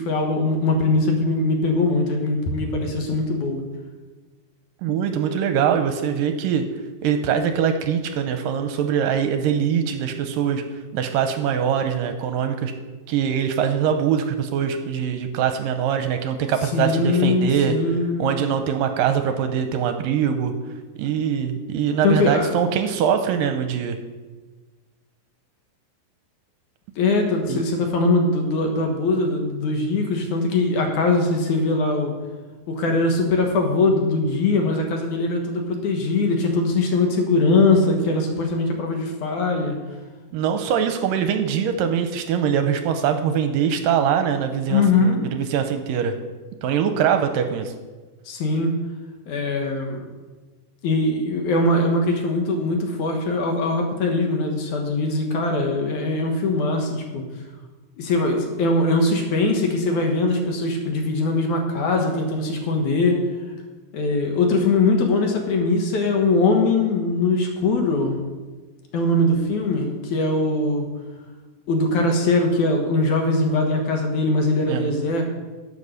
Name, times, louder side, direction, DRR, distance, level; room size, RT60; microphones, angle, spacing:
voice 1, 0.0-3.6 16.7-18.3 22.0-22.5 27.0-32.1 32.7-39.8 44.7-45.2 48.3-48.7 49.3-50.0 50.8-57.2 58.0-63.2 63.9-68.2 68.9-70.9 71.7-75.2, left 2 dB, 65° left, 2 dB, 2.4 m, -21 dB
voice 2, 4.8-6.6 7.0-10.6 10.9-12.7 13.1-17.8 18.2-20.5 21.0-24.0 27.5-27.6 40.3-46.2 46.6-47.7 74.7-75.1, right 8 dB, 80° right, 7 dB, 2.2 m, -23 dB
11.0 x 7.9 x 6.5 m, 1.3 s
omnidirectional pair, 4.3 m